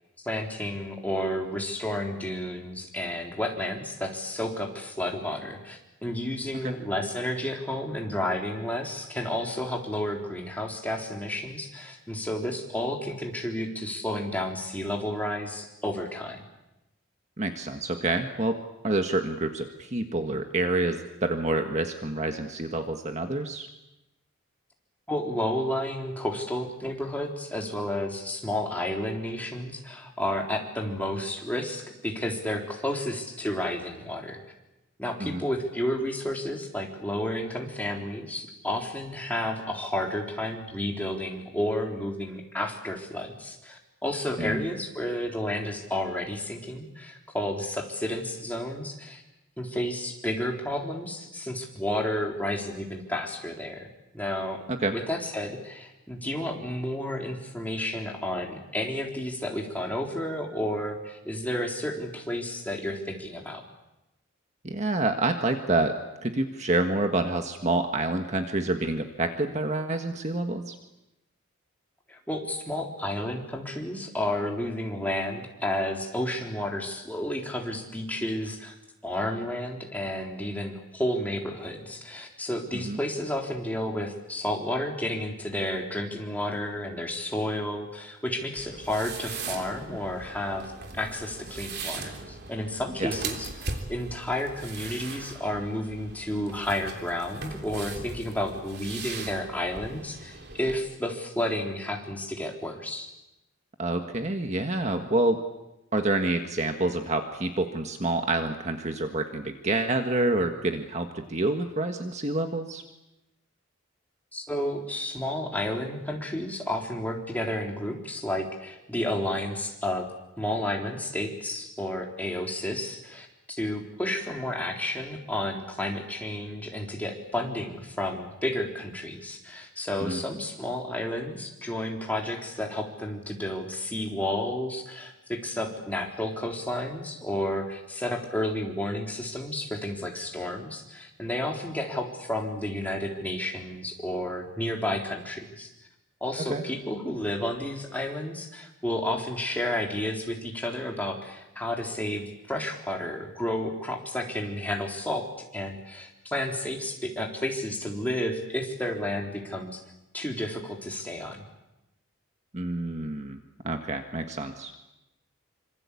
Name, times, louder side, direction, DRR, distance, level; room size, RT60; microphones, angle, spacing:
voice 1, 0.2-16.4 25.1-34.4 35.0-49.2 49.6-53.9 54.1-54.6 55.1-63.6 72.1-78.7 79.0-90.7 91.0-103.1 114.3-120.1 120.4-123.3 123.6-145.7 146.2-159.8 160.1-161.4, left 1 dB, 10° left, 0 dB, 3.9 m, -31 dB
voice 2, 17.4-18.6 18.8-23.7 35.2-35.4 44.4-44.6 54.7-55.0 64.6-65.9 66.2-70.7 82.7-83.0 93.0-93.1 103.8-105.4 105.9-112.8 130.0-130.2 146.5-146.6 162.5-163.4 163.6-164.7, right 2 dB, 35° right, 6 dB, 1.5 m, -28 dB
sound 1, 88.6-100.8, right 4 dB, 50° right, 3.5 m, -39 dB
26.0 x 26.0 x 8.5 m, 0.94 s
head